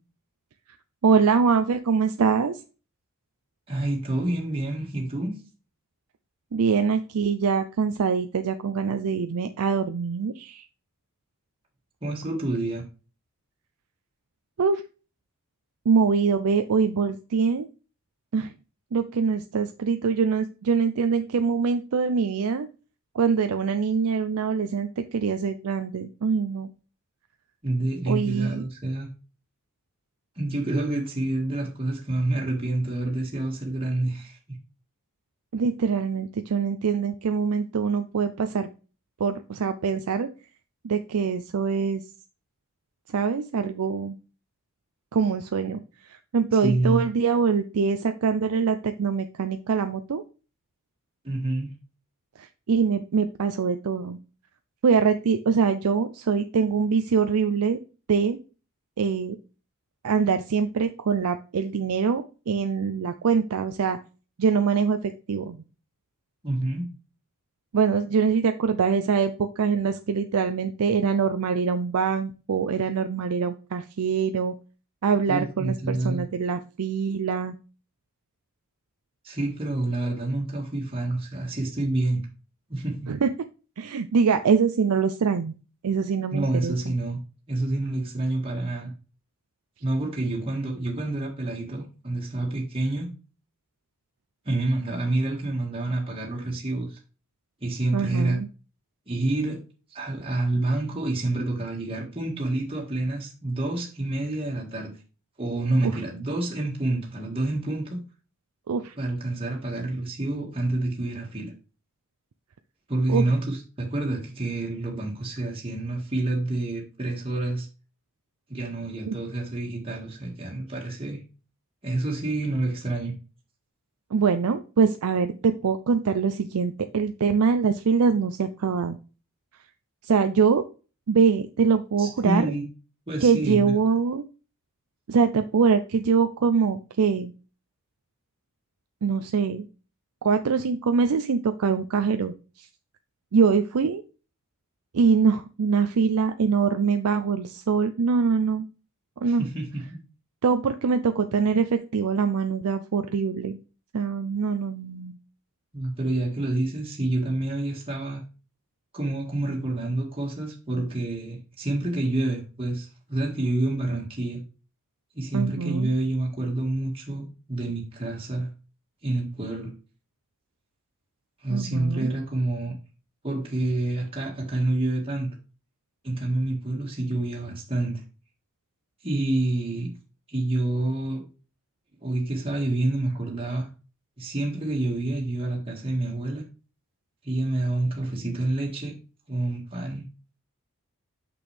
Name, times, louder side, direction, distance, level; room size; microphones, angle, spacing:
voice 1, 1.0-2.6 6.5-10.6 14.6-14.8 15.9-17.7 18.3-18.5 18.9-22.7 23.1-26.7 28.1-28.6 35.5-38.7 39.2-40.3 40.8-42.0 43.1-44.2 45.1-45.8 46.3-50.2 52.4-54.2 54.8-57.8 58.1-58.4 59.0-59.4 60.0-64.0 64.4-65.6 67.7-74.5 75.0-77.5 83.1-83.3 83.8-85.5 85.8-86.7 97.9-98.5 108.7-108.9 113.1-113.2 119.1-119.2 124.1-129.0 130.0-130.6 131.1-132.5 133.2-134.2 135.1-137.3 139.0-139.7 140.2-142.7 143.3-144.0 144.9-148.6 149.2-149.4 150.4-153.6 153.9-155.2 165.3-165.9 171.5-172.1, right 5 dB, 85° right, 0.5 m, -23 dB
voice 2, 3.7-5.3 12.0-12.8 27.6-29.1 30.4-34.6 46.6-47.0 51.2-51.7 66.4-66.9 75.3-76.2 79.2-82.2 82.7-83.1 86.3-87.2 87.5-88.9 89.8-93.1 94.5-97.0 97.6-98.4 99.1-99.6 99.9-104.9 105.4-108.0 109.0-111.5 112.9-117.7 118.5-121.2 121.8-123.1 132.0-132.6 133.1-133.8 149.3-150.0 155.7-158.2 158.9-164.4 165.1-168.5 169.0-169.7 171.4-172.7 173.2-175.3 176.0-178.0 179.0-179.9 180.3-181.2 182.0-183.7 184.2-186.4 187.2-188.9 189.3-190.0, right 2 dB, 25° right, 1.8 m, -28 dB
6.1 x 5.9 x 3.3 m
head